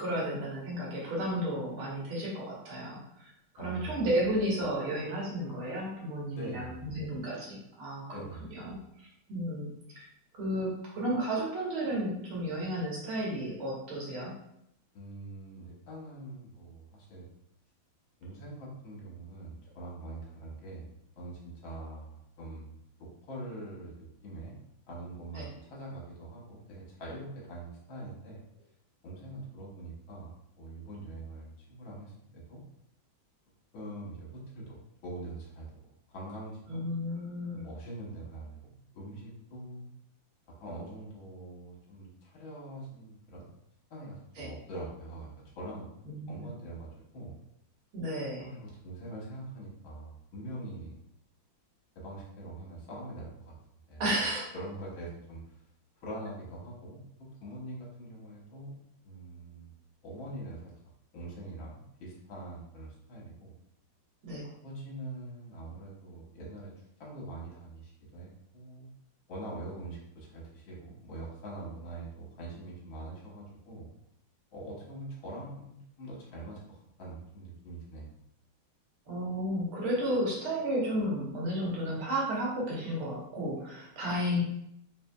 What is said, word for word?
그래야 된다는 생각에 부담도 많이 되실 것 같아요. 그러면 총 네 분이서 여행을 하시는 거예요? 네. 부모님이랑 동생분까지. 아 네. 그렇군요. 음. 그 그럼 가족분들은 좀 여행하는 스타일이 어떠세요? 음 일단은 뭐 사실 동생 같은 경우는 저랑 많이 다르게 저는 진짜 좀 로컬 느낌의 아는 네. 곳만 찾아가기도 하고 되게 자유롭게 다니는 스타일인데, 동생은 들어보니까 뭐 일본 여행을 친구랑 했을 때도 조금 이제 호텔도 좋은 데서 자야 되고 관광지도 좀 음. 멋있는 데 가야 되고 음식도 약간 어느 정도 좀 차려진 그런 식당에 가서 좀 네. 먹더라고요. 그러니까 저랑은 좀 음. 정반대여 가지고 네. 아 이거 동생을 생각하니까 분명히 제 방식대로 하면 싸움이 날 것 같은데 그런 거에 대해서 좀 불안하기도 하고, 또 부모님 같은 경우에도 음 어머니는 살짝 동생이랑 비슷한 그런 스타일이고, 네. 아버지는 아무래도 옛날에 출장도 많이 다니시기도 했고 워낙 외국 음식도 잘 드시고 뭐 역사나 문화에도 관심이 좀 많으셔 가지고 어 어떻게 보면 저랑 조금 더 잘 맞을 것 같다는 좀 느낌이 드네요. 어 그래도 스타일을 좀 어느 정도는 파악을 하고 계신 것 같고 다행히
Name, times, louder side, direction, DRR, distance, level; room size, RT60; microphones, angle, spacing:
voice 1, 0.0-8.2 8.5-10.0 10.3-14.3 25.4-25.5 36.7-37.6 44.4-44.5 46.1-46.5 47.9-48.5 54.0-54.5 64.2-64.5 79.1-84.4, equal, 80° right, -4 dB, 2.1 m, -33 dB
voice 2, 3.6-4.1 6.3-6.8 8.1-8.5 14.9-17.3 18.2-20.9 21.2-23.9 24.2-24.6 24.9-28.4 29.0-30.3 30.6-32.6 33.7-36.8 37.5-39.9 40.5-43.5 43.9-45.9 46.3-47.3 48.4-51.0 52.0-53.5 53.9-54.1 54.5-55.5 56.0-59.7 60.0-60.7 61.1-63.5 64.4-66.7 67.0-68.9 69.3-73.9 74.5-78.1, right 1 dB, 75° left, -4 dB, 1.9 m, -43 dB
4.2 x 4.0 x 2.3 m, 0.77 s
omnidirectional pair, 2.3 m